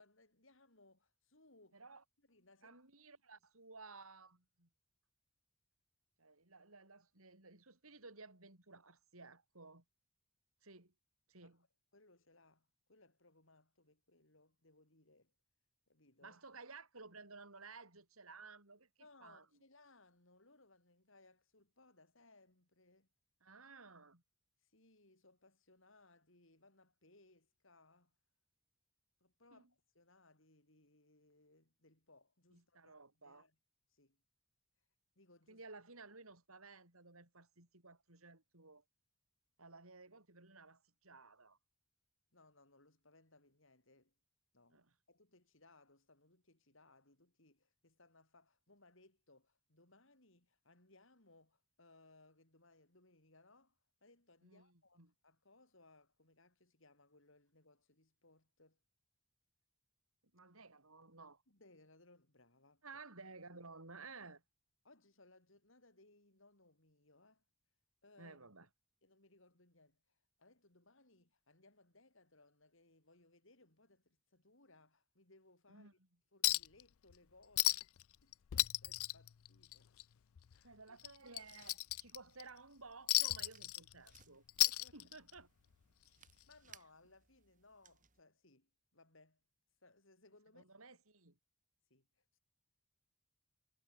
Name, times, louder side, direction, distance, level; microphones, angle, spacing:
voice 1, 0.0-1.8 2.2-2.8 11.4-11.6 11.9-15.3 15.9-16.4 19.0-23.1 24.6-28.2 29.2-32.9 33.2-33.6 33.9-34.2 35.2-35.6 42.3-44.1 44.5-58.8 61.5-63.0 64.8-67.4 68.0-68.4 69.0-75.9 76.3-77.8 78.2-79.9 80.5-81.0 84.6-85.1 86.2-89.4 89.8-90.7 91.9-92.4, left 2 dB, 65° left, 5.4 m, -67 dB
voice 2, 1.7-2.0 2.6-4.7 6.2-9.8 10.6-10.9 11.3-11.6 16.2-18.9 19.2-19.5 23.4-24.2 29.5-29.6 32.5-33.5 35.5-38.8 39.6-41.6 44.7-44.9 54.4-55.1 60.3-61.4 62.8-64.4 68.2-68.7 75.7-75.9 80.6-84.4 84.9-85.5 90.5-91.4, right 3 dB, 85° right, 5.9 m, -56 dB
Chink clink, 76.4-76.8 77.1-77.2 77.6-78.0 78.3-80.0 80.4-80.5 81.0-82.4 83.1-84.2 84.5-85.4 86.5-86.6, left 18 dB, 80° left, 0.4 m, -34 dB
sound 1, 81.1-88.2, right 7 dB, 40° right, 6.2 m, -67 dB
head